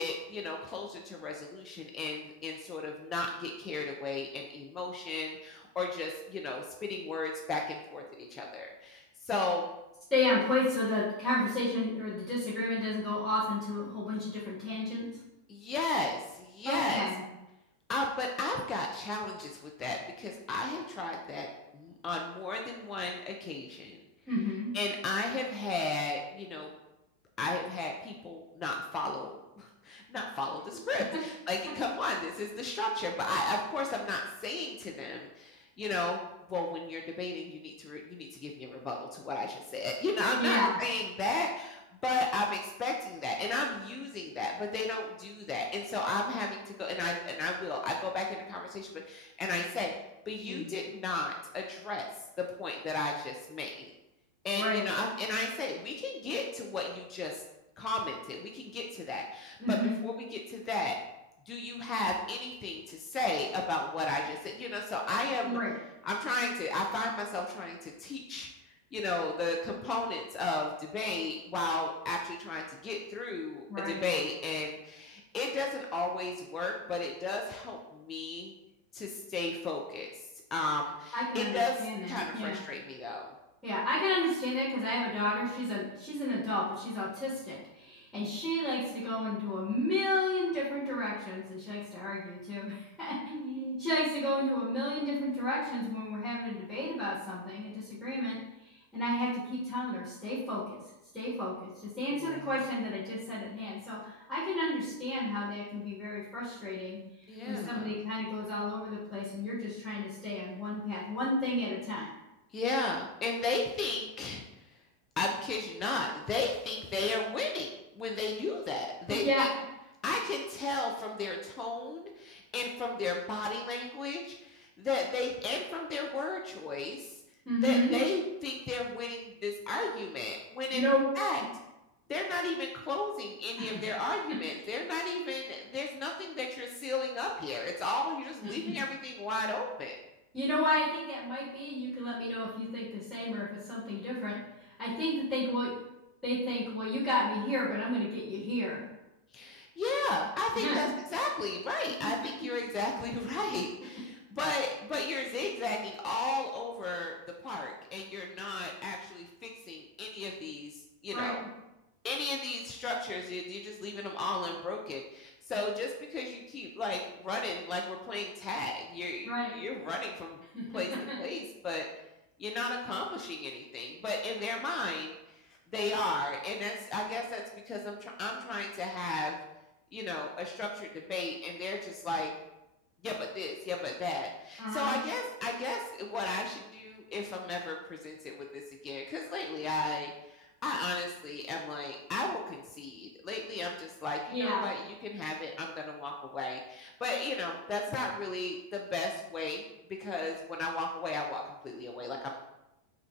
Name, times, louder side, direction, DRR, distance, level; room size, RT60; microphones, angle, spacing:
voice 1, 0.0-9.7 15.5-17.0 17.9-21.5 21.7-24.0 24.7-26.7 27.4-36.2 36.5-49.9 50.3-52.1 52.4-53.9 54.4-57.4 57.8-59.8 60.0-61.0 61.5-65.6 66.0-68.5 68.9-78.5 78.9-80.1 80.5-81.8 82.1-83.3 102.1-102.5 107.3-107.9 112.5-114.4 115.2-119.5 120.0-127.2 127.6-130.8 131.2-131.4 132.1-140.0 149.3-157.2 157.4-160.8 161.0-161.4 162.0-170.4 170.7-170.9 171.2-171.9 172.4-175.4 175.7-179.4 179.9-182.3 183.0-199.6 200.0-202.4, left 3 dB, 25° left, 1 dB, 0.4 m, -35 dB
voice 2, 10.1-15.1 16.6-17.2 24.3-24.7 40.3-40.8 50.5-50.7 54.5-54.9 59.6-60.0 65.4-65.7 73.7-74.0 81.1-82.6 83.6-98.4 98.6-100.8 101.1-107.0 107.4-112.1 119.2-119.4 127.4-128.0 130.7-131.0 133.6-133.8 138.4-138.7 140.3-145.8 146.2-148.8 150.5-150.8 152.0-152.1 161.1-161.5 169.2-169.5 170.5-170.8 171.1-171.2 184.6-185.0 194.3-194.7, left 1 dB, 5° left, -11 dB, 1.4 m, -32 dB
5.2 x 2.5 x 2.3 m, 0.93 s
figure-of-eight pair, 90°, 0 cm